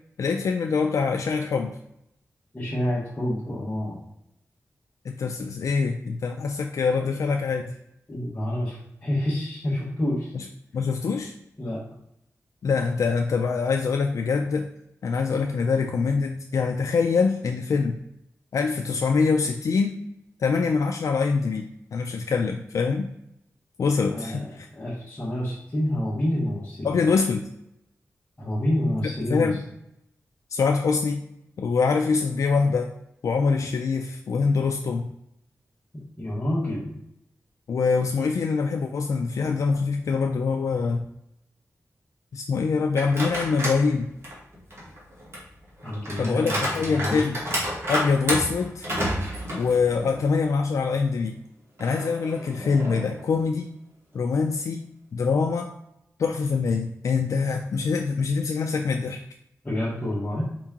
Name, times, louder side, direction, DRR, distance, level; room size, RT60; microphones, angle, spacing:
voice 1, 0.2-1.8 5.0-7.7 10.3-10.4 10.7-11.3 12.6-14.7 15.0-18.0 18.5-19.9 20.4-21.7 21.9-23.1 23.8-24.7 26.8-27.5 29.0-29.6 30.5-31.2 31.6-32.9 33.2-35.1 37.7-41.0 42.3-44.1 46.2-47.4 47.9-48.9 49.5-51.4 51.8-53.7 54.1-54.8 55.1-55.7 56.2-59.2, left 5 dB, 75° left, 3 dB, 0.3 m, -24 dB
voice 2, 2.5-4.0 7.0-7.1 8.1-10.3 11.6-11.8 24.1-24.5 24.7-26.9 28.4-29.5 36.2-37.0 45.8-47.2 59.6-60.5, left 1 dB, 20° left, -8 dB, 1.0 m, -28 dB
sound 1, 42.9-43.8 44.2-50.3 50.7-50.8 51.8-53.3, equal, 50° right, 1.4 m, -30 dB
4.4 x 3.0 x 3.6 m, 0.80 s
wide cardioid pair, 155°, 6 cm